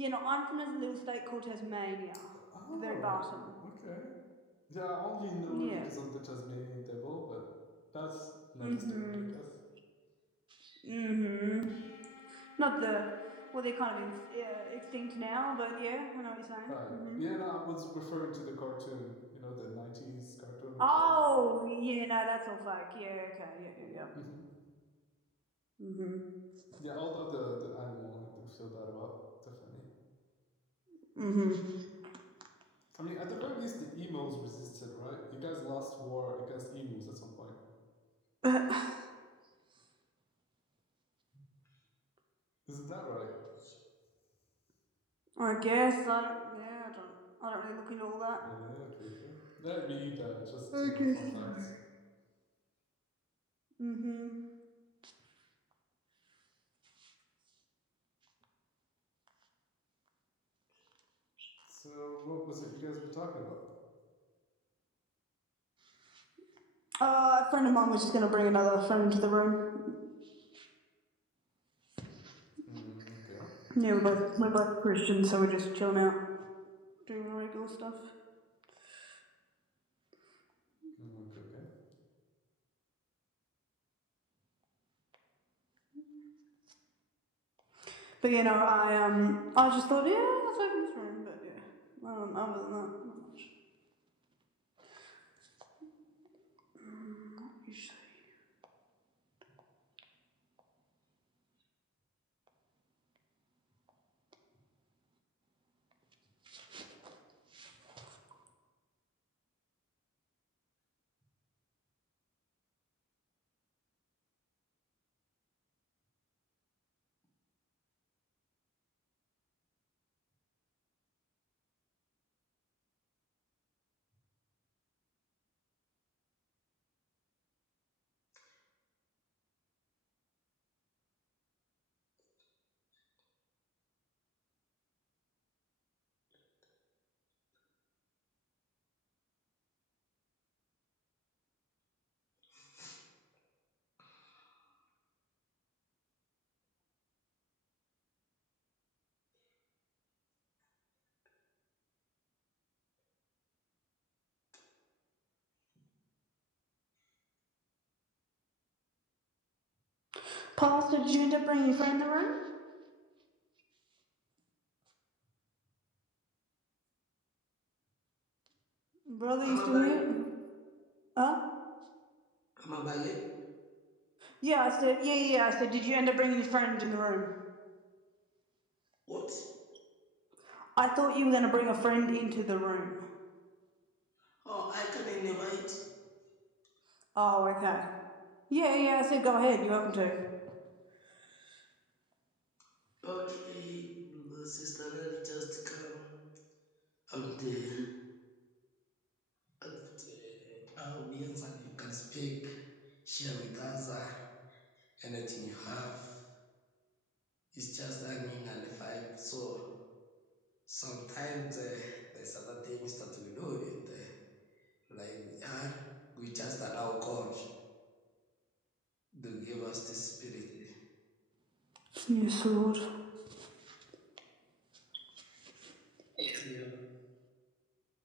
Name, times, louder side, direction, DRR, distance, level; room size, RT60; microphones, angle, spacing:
voice 1, 0.0-2.3 2.7-3.2 5.5-5.8 8.6-9.3 10.8-11.7 12.3-13.1 13.5-17.2 20.8-24.1 25.8-26.2 31.2-31.8 32.0-32.1 38.4-39.0 45.4-47.1 47.4-48.4 50.7-51.7 53.8-54.4 61.4-61.5 66.9-69.6 69.9-70.0 70.5-70.7 72.2-72.7 73.7-76.1 77.1-77.9 78.9-79.2 80.8-80.9 85.9-86.1 87.8-91.7 92.0-93.5 94.9-95.2 96.7-97.9 106.5-107.2 107.5-108.2 160.1-162.4 169.1-170.2 171.2-171.4 174.2-177.3 180.4-183.1 187.2-187.8 188.5-190.2 197.8-197.9 221.9-223.0 223.4-223.8 225.6-225.7 226.2-226.4, right 2 dB, 25° right, 6 dB, 0.5 m, -31 dB
voice 2, 2.5-3.2 3.6-4.1 4.7-7.4 7.9-9.5 16.7-21.1 24.1-24.4 26.8-29.1 29.4-29.9 33.0-37.5 42.7-43.3 48.4-51.7 61.7-63.6 72.7-73.5 81.0-81.7, left 1 dB, 30° left, 1 dB, 0.8 m, -43 dB
sound 1, 11.7-15.8, left 5 dB, 50° left, 1.5 m, -55 dB
voice 3, 142.5-143.0 144.0-144.5 169.4-170.0 172.6-173.2 179.1-179.5 184.4-185.8 193.0-196.1 197.1-197.9 199.6-202.6 203.1-204.2 204.5-204.6 205.0-206.2 207.5-209.7 210.7-214.1 214.9-215.8 216.2-217.5 219.1-220.8 226.4-226.8, left 1 dB, 15° left, -3 dB, 1.2 m, -42 dB
7.1 x 4.8 x 3.6 m, 1.5 s
head